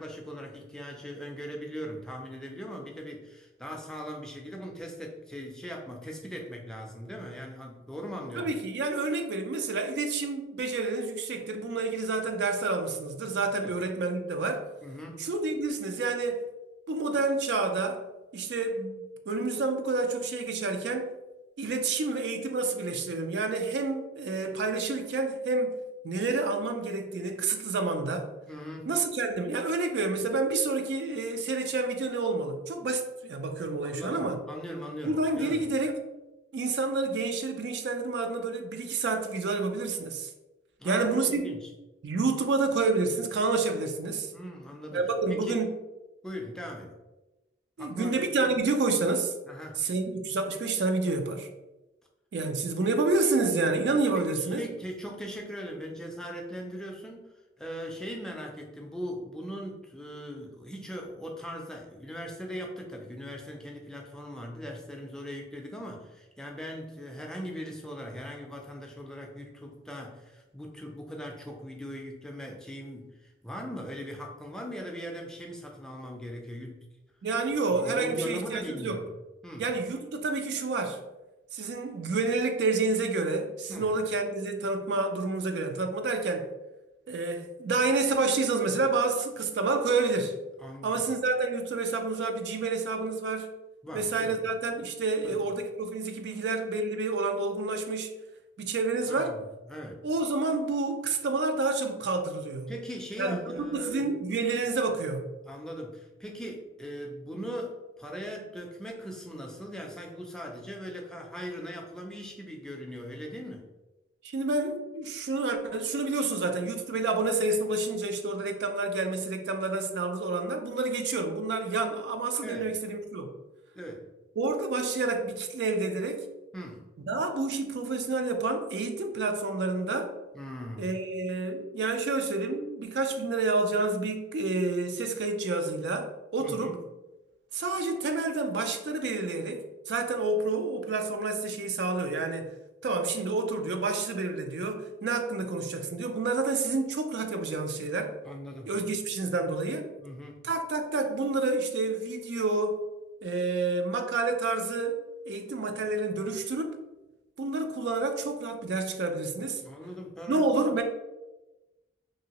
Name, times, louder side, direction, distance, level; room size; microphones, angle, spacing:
voice 1, 0.0-8.5 13.6-13.7 14.8-15.3 28.5-28.9 33.8-35.6 40.8-41.7 44.3-45.6 46.2-46.9 47.8-48.5 49.5-49.8 54.1-76.9 77.7-79.0 79.4-79.7 83.7-83.9 90.6-91.0 93.8-94.3 95.2-95.4 96.3-96.4 99.1-100.0 102.7-104.1 105.5-113.7 122.4-122.7 123.8-124.1 126.5-126.9 130.3-131.0 136.4-136.8 148.2-148.7 150.0-150.4 159.6-160.5, equal, 5° left, 0.3 m, -40 dB
voice 2, 8.3-14.7 15.2-16.4 16.9-18.0 18.3-21.1 21.6-25.8 26.0-28.3 28.9-34.4 35.1-36.1 36.5-40.3 40.8-41.4 42.0-44.3 44.9-45.8 47.8-49.3 49.8-51.5 52.3-54.7 77.2-79.0 79.6-81.0 81.5-86.5 87.1-90.3 90.8-93.5 93.9-98.1 98.6-99.4 100.0-102.7 103.2-105.4 114.3-123.3 124.4-126.3 127.1-130.1 130.8-136.8 137.5-142.5 142.8-148.2 148.7-149.9 150.4-152.8 153.2-156.8 157.4-159.6 160.3-160.8, right 3 dB, 80° right, 0.4 m, -29 dB
2.8 x 2.7 x 2.9 m
head